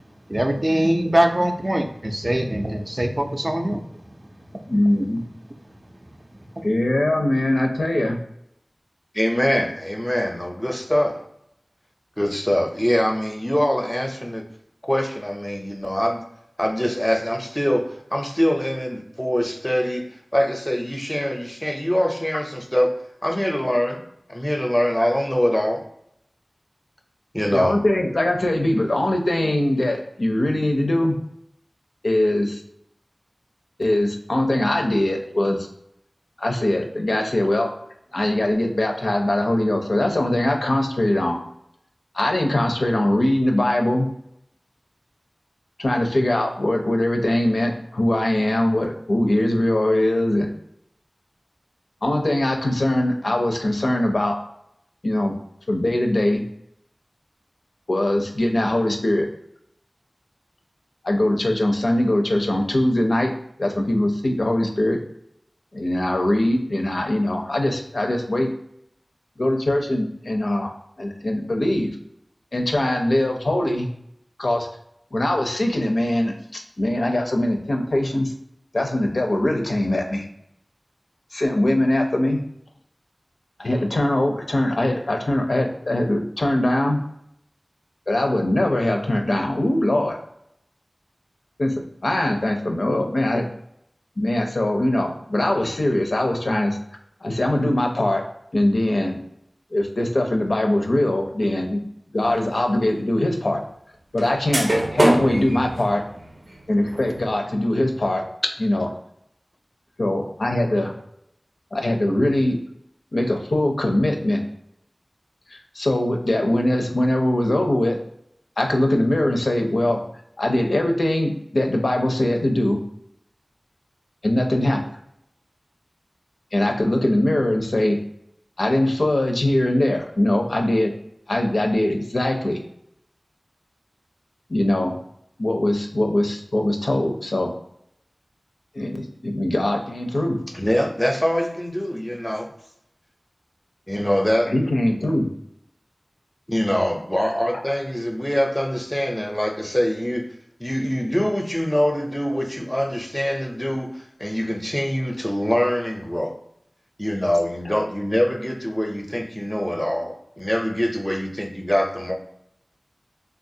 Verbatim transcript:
Get everything back on point and stay and, and stay focused on him. Mm-hmm. Yeah, man, I tell you. Amen. Amen. No, good stuff. Good stuff. Yeah, I mean, you all are answering the question. I mean, you know, I'm I'm just asking. I'm still I'm still in it for study. Like I said, you sharing, you sharing, you all sharing some stuff. I'm here to learn. I'm here to learn. I don't know it all. You The know. only thing, like I tell you people, the only thing that you really need to do is, is, only thing I did was, I said, the guy said, well, now you got to get baptized by the Holy Ghost. So that's the only thing I concentrated on. I didn't concentrate on reading the Bible, trying to figure out what, what everything meant, who I am, what who Israel is, and only thing I concerned, I was concerned about, you know, from day to day was getting that Holy Spirit. I go to church on Sunday, go to church on Tuesday night. That's when people seek the Holy Spirit. And I read, and I, you know, I just, I just wait, go to church and and uh and, and believe, and try and live holy. Because when I was seeking it, man, man, I got so many temptations. That's when the devil really came at me, sent women after me. I had to turn over, turn, I had, I turn, I had, I had to turn down, but I would never have turned down. Ooh, Lord, it's a fine thing for me. Oh man, I, man. So you know, but I was serious. I was trying to. I said, I'm gonna do my part, and then if this stuff in the Bible is real, then God is obligated to do His part. But I can't halfway do my part and expect God to do His part, you know. So I had to, I had to really make a full commitment, so that when it's, whenever it was over with, I could look in the mirror and say, well, I did everything that the Bible said to do, and nothing happened. And I could look in the mirror and say, I didn't fudge here and there. No, I did. I, I did exactly, you know, what was what was what was told. So, and, and God came through. Yeah, that's all He can do. You know. You know that. He came through. You know, our, our thing is that we have to understand that. Like I say, you you you do what you know to do, what you understand to do, and you continue to learn and grow. You know, you don't, you never get to where you think you know it all. You never get to where you think you got them all.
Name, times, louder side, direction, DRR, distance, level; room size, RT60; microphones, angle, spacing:
voice 1, 0.3-3.8, right 1 dB, 40° right, 4 dB, 0.4 m, -22 dB
voice 2, 4.7-5.2 6.6-8.2 27.5-31.2 32.0-32.6 33.8-35.7 36.4-37.7 38.1-41.4 42.1-44.1 45.8-50.5 52.0-54.4 55.0-55.3 55.7-56.4 57.9-59.3 61.0-63.3 63.6-65.0 65.7-68.5 69.4-70.7 71.0-71.9 72.5-73.9 74.4-74.7 75.1-78.3 78.7-80.3 81.3-82.4 83.6-87.0 88.1-90.2 91.6-91.7 92.0-93.5 94.2-96.8 97.2-98.2 98.5-99.2 99.7-101.8 102.1-103.6 104.1-106.0 106.7-108.2 108.6-108.9 110.0-110.9 111.7-112.6 113.1-114.4 115.5-118.0 118.6-120.0 120.4-122.8 124.2-124.8 126.5-128.0 128.6-130.9 131.3-132.6 134.5-134.9 135.4-137.5 138.7-140.4 144.5-145.3, left 1 dB, 85° left, 2 dB, 0.4 m, -21 dB
voice 3, 9.1-11.2 12.2-14.5 14.9-16.2 16.6-24.0 24.3-25.9 27.3-27.8 140.5-142.5 143.9-144.5 146.5-150.3 150.6-156.4 157.0-162.1, equal, 15° left, 3 dB, 0.5 m, -24 dB
sound 1, 102.2-102.4 104.2-104.3 104.5-107.3, right 1 dB, 85° right, 0.7 m, -23 dB
3.5 x 2.3 x 2.6 m, 0.75 s
wide cardioid pair, 45°, 0 cm